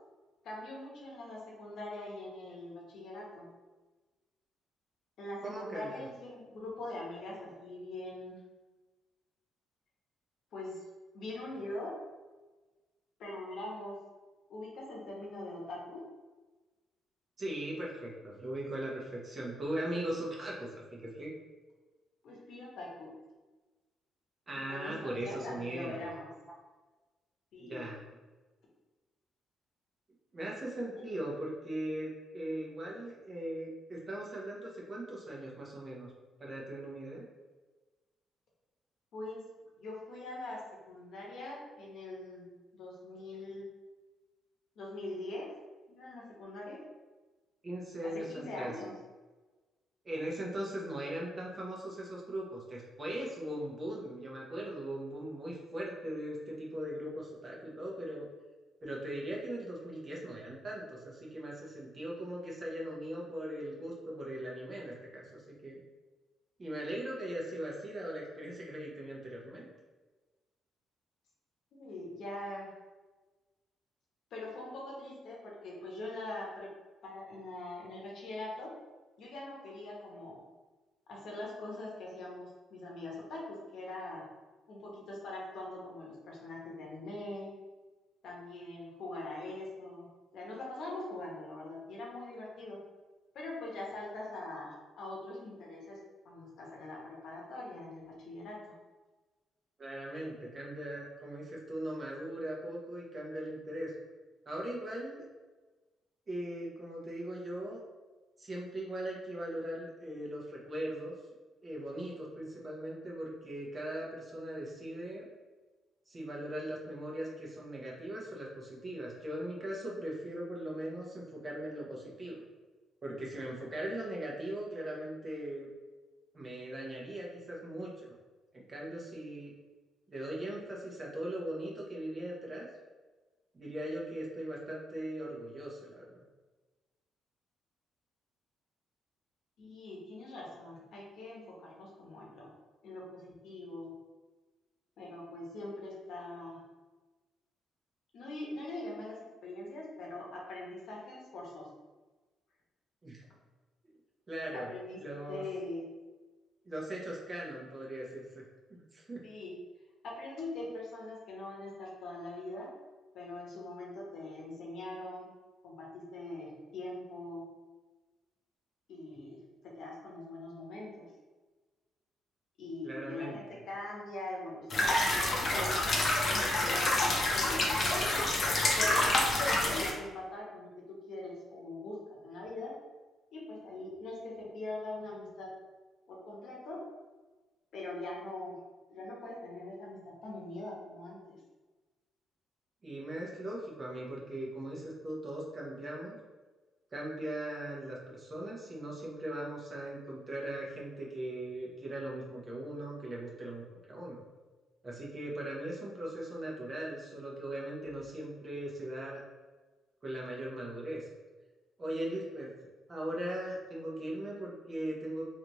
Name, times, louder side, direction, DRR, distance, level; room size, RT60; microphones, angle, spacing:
voice 1, 0.4-3.5 5.2-8.4 10.5-10.8 11.1-12.0 13.2-14.0 14.5-16.0 22.2-23.1 24.7-26.3 27.5-27.9 39.1-39.5 39.8-43.7 44.8-45.5 45.9-46.8 48.0-48.9 71.7-72.7 74.3-76.7 77.0-78.7 79.2-80.4 81.1-84.3 84.7-87.5 88.2-90.1 90.3-92.8 93.3-96.0 96.2-98.6 139.6-142.5 142.8-143.9 145.0-146.6 148.1-151.7 154.5-155.0 155.3-155.8 159.2-159.6 160.0-162.7 163.1-165.3 165.6-167.5 168.9-171.0 172.6-178.2 178.7-182.7 183.3-185.5 186.1-186.8 187.7-188.6 188.9-191.3, left 2 dB, 70° left, -3 dB, 1.0 m, -43 dB
voice 2, 5.4-6.1 17.4-21.3 24.5-26.0 27.6-28.0 30.3-36.1 36.4-37.2 47.6-48.7 50.0-58.3 58.8-65.8 66.6-69.7 99.8-103.9 104.5-105.3 106.3-107.8 108.4-111.1 111.6-115.3 116.1-122.4 123.0-125.7 126.3-128.1 128.5-129.5 130.1-132.7 133.5-136.2 153.0-153.3 154.3-154.7 155.0-155.4 156.6-158.4 158.7-159.2 172.8-173.6 192.8-196.2 196.9-204.2 204.8-209.2 210.0-211.0 211.8-212.5 212.9-215.2, right 1 dB, 30° right, -3 dB, 1.0 m, -39 dB
sound 1, 174.7-179.9, left 2 dB, 45° left, 0.7 m, -28 dB
3.3 x 2.7 x 3.0 m, 1.2 s
cardioid pair, 90°, 0 cm